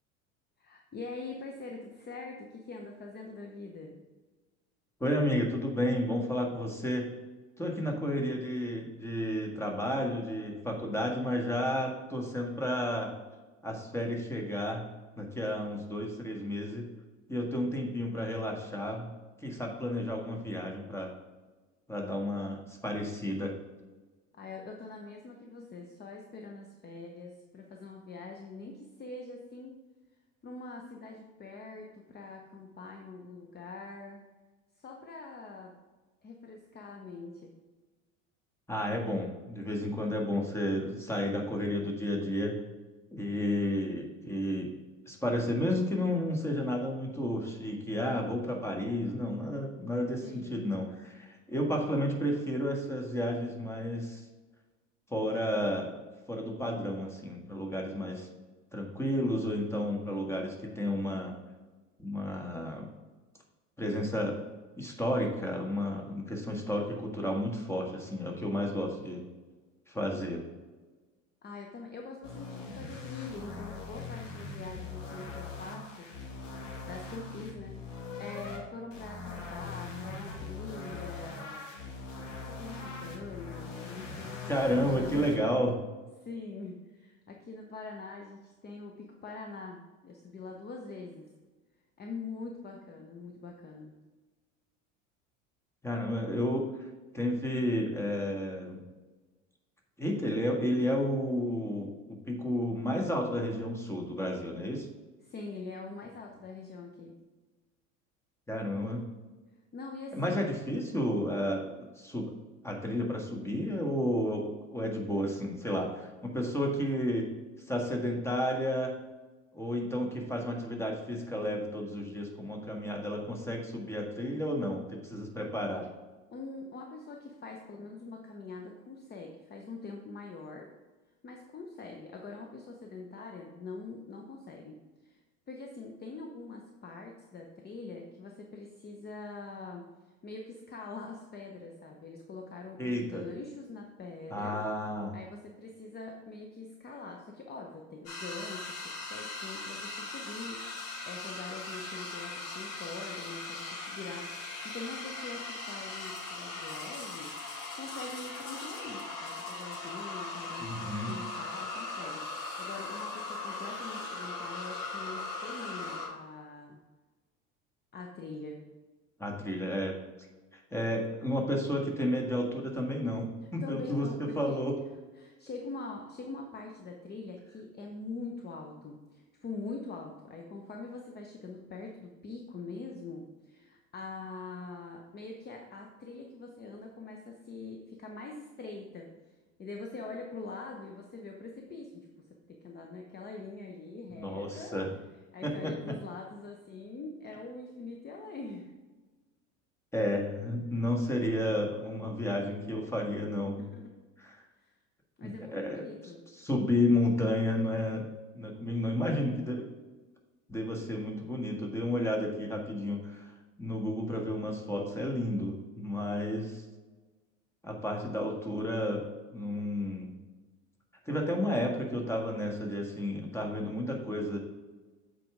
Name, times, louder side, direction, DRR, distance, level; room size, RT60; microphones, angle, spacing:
voice 1, 0.6-4.0 24.3-29.8 30.4-34.3 34.8-35.8 36.2-37.5 50.2-50.7 71.4-76.1 76.8-81.7 82.4-85.3 86.2-91.3 92.0-93.9 105.2-107.2 109.7-110.5 126.3-130.7 131.2-135.2 135.5-139.9 140.2-144.6 145.1-157.4 157.7-166.8 167.9-168.7 173.6-174.6 175.2-194.8 195.3-198.8 203.6-203.9 204.6-204.8 205.2-206.2, left 3 dB, 25° left, 2 dB, 0.9 m, -44 dB
voice 2, 5.0-7.1 7.6-13.1 13.6-14.8 15.2-16.9 17.3-19.1 19.4-21.1 21.9-23.5 38.7-42.6 43.1-44.7 45.1-54.2 55.1-56.0 56.3-58.3 58.7-61.3 62.0-62.9 63.8-64.4 64.8-69.2 69.9-70.4 84.5-85.7 95.8-96.9 97.1-98.8 100.0-104.9 108.5-109.0 110.1-111.7 112.0-112.3 112.6-117.2 117.7-118.9 119.5-125.9 142.8-143.2 144.3-145.1 160.6-161.1 169.2-169.9 170.5-173.2 173.5-174.1 174.3-174.7 194.1-194.9 195.4-195.7 199.9-203.7 204.2-204.4 205.2-205.8 206.3-208.1 208.3-209.7 210.5-213.3 213.6-216.6 217.6-219.1 219.3-220.2 221.0-224.4, left 1 dB, 5° left, 1 dB, 1.7 m, -32 dB
sound 1, 72.2-78.6 78.9-85.4, left 4 dB, 75° left, 1.9 m, -41 dB
sound 2, 148.1-166.1, left 3 dB, 55° left, 2.6 m, -39 dB
7.7 x 4.7 x 4.9 m, 1.2 s
hypercardioid pair, 75°, 38 cm